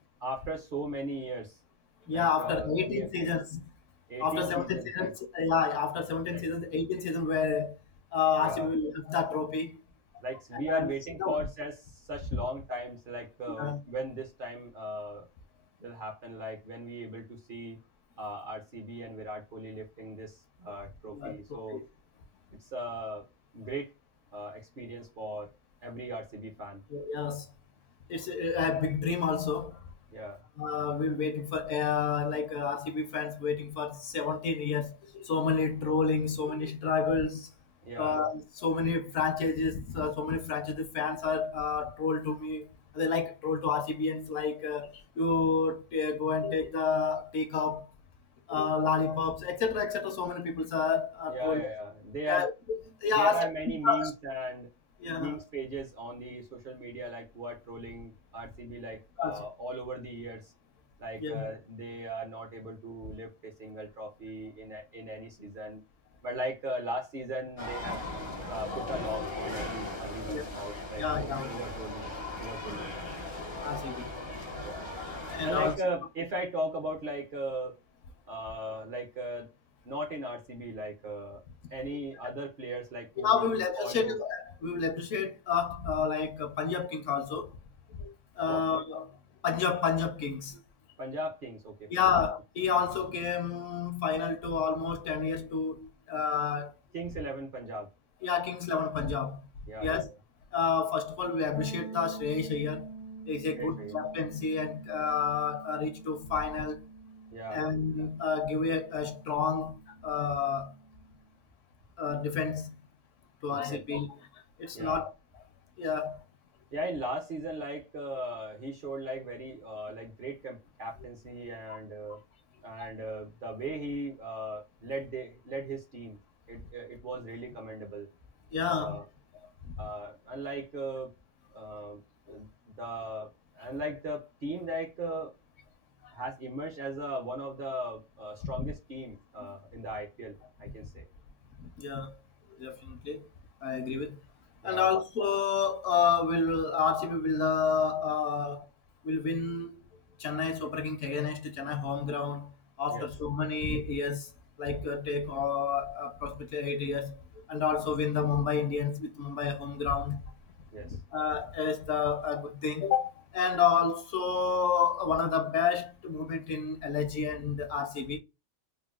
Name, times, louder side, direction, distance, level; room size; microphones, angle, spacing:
voice 1, 0.2-1.6 2.1-3.1 4.1-5.1 6.3-6.5 8.4-8.7 10.2-15.3 15.8-17.8 18.2-21.8 22.6-23.2 23.5-23.9 24.3-25.5 25.8-26.8 30.1-30.4 37.8-38.2 51.3-52.4 53.1-54.7 55.1-60.5 61.0-65.8 66.2-68.0 68.5-72.1 72.4-73.1 74.6-74.9 75.4-77.8 78.3-79.5 79.8-81.4 81.7-84.1 88.5-88.6 91.0-92.2 96.9-97.9 99.7-100.1 103.6-104.0 107.3-107.7 113.5-113.8 114.7-115.0 116.7-122.2 122.6-126.2 126.5-128.1 128.6-129.0 129.8-131.1 131.5-132.0 132.3-132.5 132.8-135.3 136.1-141.1 144.6-144.9 152.9-153.1 160.7-161.0, right 1 dB, 50° right, 0.6 m, -38 dB
voice 2, 2.1-3.6 4.2-7.8 8.1-9.8 10.5-10.9 11.2-11.4 13.6-13.8 21.1-21.8 26.9-27.5 28.1-29.8 30.6-37.5 38.0-42.6 42.9-47.8 48.5-51.7 52.3-52.5 53.0-53.5 53.8-54.1 55.0-55.4 59.2-59.5 61.2-61.5 70.3-70.4 71.0-71.5 73.6-74.1 74.6-74.7 75.3-75.7 83.2-87.5 88.0-89.1 89.4-90.6 91.9-96.7 98.2-99.4 99.8-100.1 100.5-102.9 103.3-106.8 107.5-110.7 112.0-112.7 113.4-114.2 114.6-115.1 115.8-116.2 122.8-122.9 128.5-129.0 132.3-132.4 138.6-138.7 141.6-142.1 142.6-143.3 143.6-144.2 144.6-148.7 149.0-149.8 150.2-152.5 152.8-154.3 154.6-157.2 157.5-160.2 160.8-168.2, left 6 dB, 70° left, 0.9 m, -30 dB
sound 1, 67.6-75.8, left 2 dB, 40° left, 0.4 m, -38 dB
sound 2, 101.5-111.2, right 4 dB, 90° right, 1.7 m, -46 dB
3.7 x 2.2 x 2.3 m
omnidirectional pair, 1.5 m